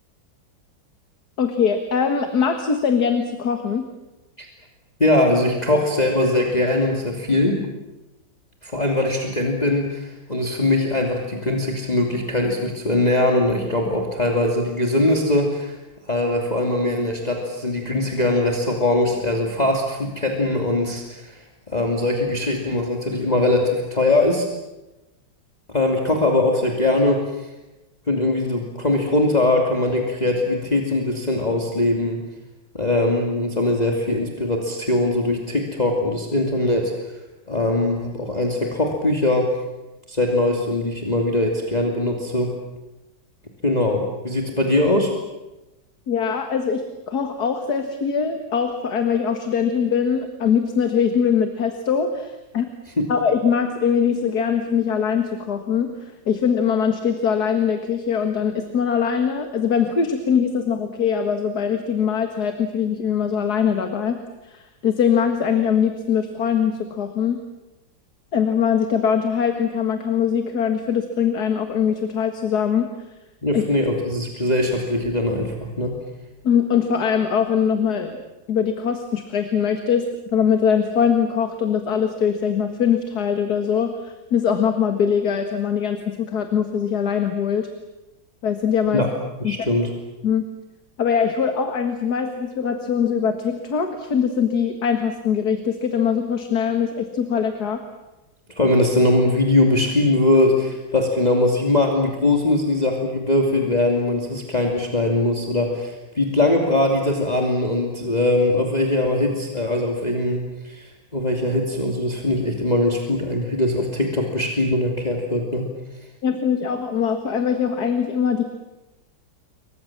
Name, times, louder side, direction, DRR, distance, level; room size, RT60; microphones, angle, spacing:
voice 1, 1.4-3.9 46.1-52.7 53.1-67.4 68.3-72.9 73.5-73.6 76.4-78.2 78.5-87.7 88.4-89.0 89.4-89.7 90.2-90.5 91.0-97.8 116.2-118.4, left 7 dB, 55° left, 7 dB, 2.2 m, -22 dB
voice 2, 5.0-7.6 8.6-15.8 16.1-24.5 25.7-27.5 28.1-32.2 32.7-37.1 37.5-39.5 40.1-42.5 43.6-45.1 53.0-53.1 73.4-75.9 88.9-89.1 89.4-89.9 98.5-115.7, left 2 dB, 20° left, 1 dB, 2.8 m, -21 dB
28.5 x 24.0 x 7.4 m, 1.0 s
omnidirectional pair, 2.1 m